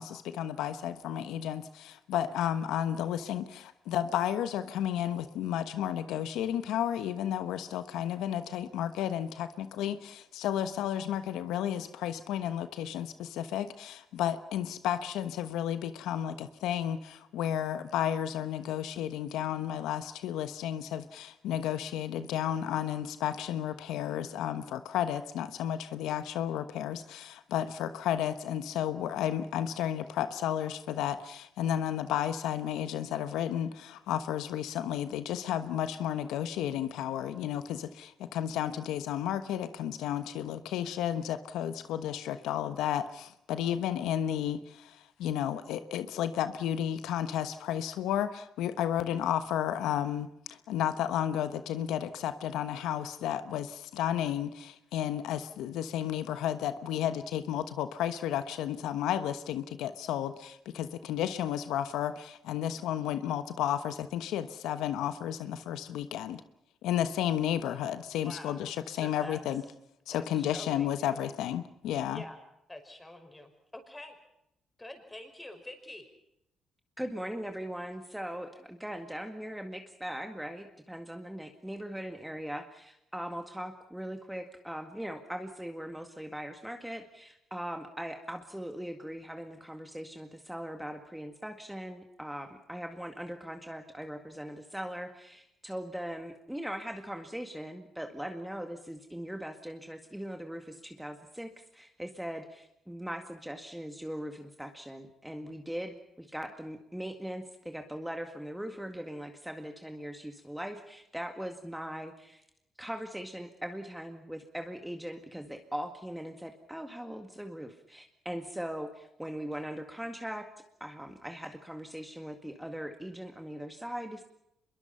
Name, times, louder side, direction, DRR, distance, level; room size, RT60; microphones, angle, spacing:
voice 1, 0.0-66.4 66.8-69.6 70.1-72.2, left 10 dB, 90° left, 11 dB, 1.2 m, -32 dB
voice 2, 68.2-68.6 68.9-69.4 70.1-71.1 72.1-72.4 72.7-74.2 74.8-76.1, left 1 dB, 15° left, 6 dB, 5.5 m, -46 dB
voice 3, 77.0-112.4 112.8-120.5 120.8-124.2, equal, 5° right, 6 dB, 1.9 m, -40 dB
25.0 x 22.5 x 5.7 m, 0.80 s
cardioid pair, 90°, 0 cm